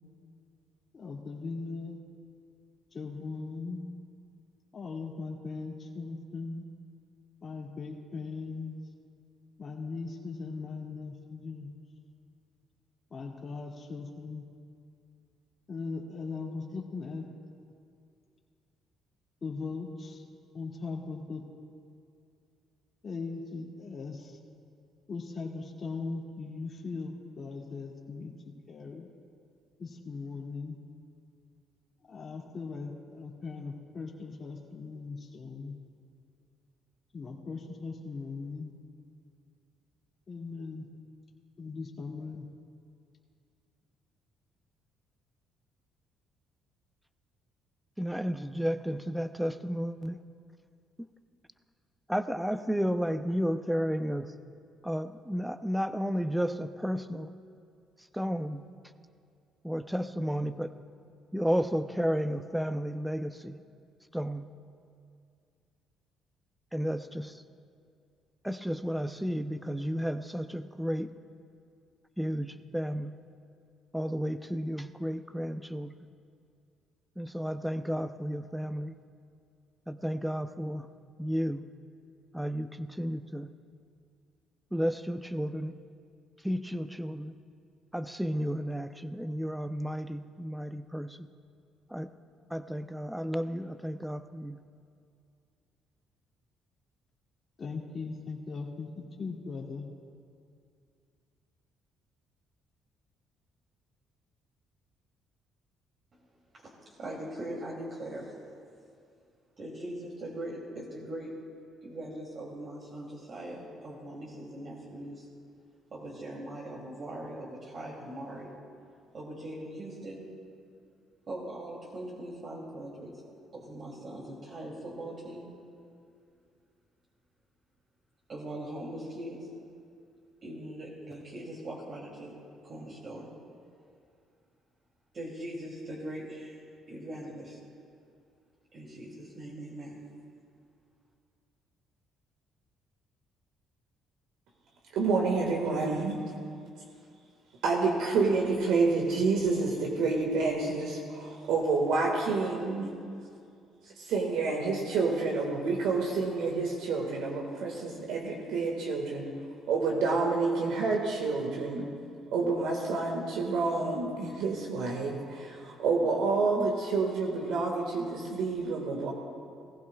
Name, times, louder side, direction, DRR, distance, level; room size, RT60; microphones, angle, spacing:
voice 1, 0.9-2.0 2.9-3.8 4.7-6.6 7.4-8.7 9.6-11.7 13.1-14.5 15.7-17.3 19.4-20.2 20.5-21.4 23.0-24.4 25.1-28.3 28.7-29.1 29.8-30.8 32.1-35.8 37.1-38.7 40.3-40.9 41.6-42.5 97.6-99.9, left 4 dB, 40° left, -2 dB, 2.4 m, -39 dB
voice 2, 48.0-50.2 52.1-54.3 54.8-57.3 58.1-58.7 59.6-60.7 61.3-63.6 64.1-64.5 66.7-67.4 68.4-71.1 72.2-73.2 73.9-75.9 77.2-78.9 79.9-80.9 81.2-81.6 82.3-83.5 84.7-85.7 86.4-87.3 87.9-91.3 91.9-92.1 92.5-94.6, equal, 5° right, 11 dB, 0.7 m, -32 dB
voice 3, 106.6-108.3 109.6-111.3 111.8-115.3 115.9-118.5 119.1-120.2 121.3-123.2 123.5-125.5 128.3-129.5 130.4-132.3 132.6-133.2 135.1-136.6 136.9-137.6 138.7-140.0, right 1 dB, 50° right, -5 dB, 3.0 m, -41 dB
voice 4, 144.9-146.2 147.6-152.9 154.0-159.3 159.7-161.9 162.3-169.1, right 4 dB, 80° right, -1 dB, 1.8 m, -28 dB
19.5 x 15.5 x 2.4 m, 2.4 s
supercardioid pair, 65°, 0 cm